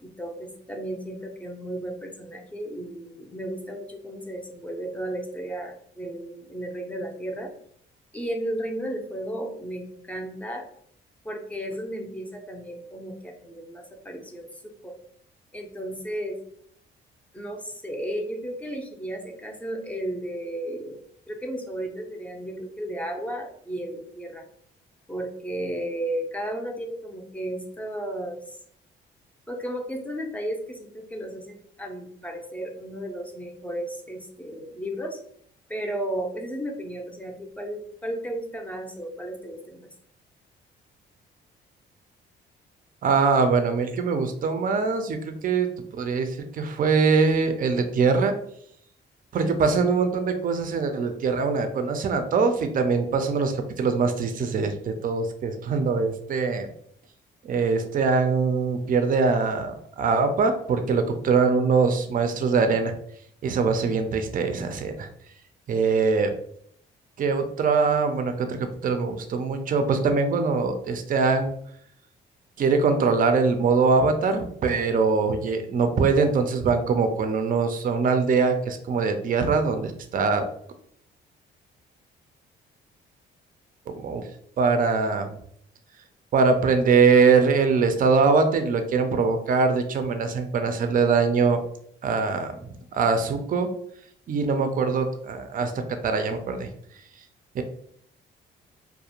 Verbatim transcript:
Entonces también siento que es un muy buen personaje y me gusta mucho cómo se desenvuelve toda la historia del, en el Reino de la Tierra. Y en el Reino del Fuego me encanta porque es donde empieza también como que a tener más aparición Zuko. Entonces, no sé, yo creo que elegiría ese caso el de, creo que mis favoritos serían, yo creo que el de agua y el de tierra, porque cada uno tiene como que estos, pues como que estos detalles que siento que los hacen, a mi parecer, uno de los mejores este, libros, pero pues esa es mi opinión, o sea, ¿a ti cuál, cuál te gusta más o cuáles te gustan más? Ah, bueno, a mí el que me gustó más, yo creo que te podría decir que fue el de tierra, porque pasan un montón de cosas en el de tierra. Una, conocen a Toph y también pasan los capítulos más tristes de, de todos, que es cuando este, eh, este Aang pierde a, a Appa porque lo capturaron unos maestros de arena, y se va a hacer bien triste esa escena. Eh, ¿qué otra, bueno, qué otro capítulo me gustó mucho? Pues también cuando este Aang quiere controlar el modo avatar, pero ye- no puede, entonces va como con unos, a una aldea que es como de tierra, donde está como para, para aprender el estado avatar y lo quieren provocar. De hecho amenazan con hacerle daño a, a Zuko y no me acuerdo, a- hasta Katara, ya me acordé. Eh,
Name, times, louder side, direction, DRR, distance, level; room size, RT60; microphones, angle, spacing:
voice 1, 0.0-7.5 8.1-10.7 11.2-15.0 15.5-16.4 17.3-21.0 21.3-24.4 25.1-28.6 29.5-35.2 35.7-39.9, right 1 dB, 5° left, 2 dB, 0.5 m, -34 dB
voice 2, 43.0-48.3 49.3-56.7 57.4-62.9 63.4-65.1 65.7-66.3 67.2-71.5 72.6-80.4 83.9-84.2 84.6-85.3 86.3-91.6 92.0-92.5 92.9-93.7 94.3-96.7 97.5-97.6, right 4 dB, 45° right, 7 dB, 0.4 m, -23 dB
2.4 x 2.1 x 2.9 m, 0.65 s
cardioid pair, 90°, 20 cm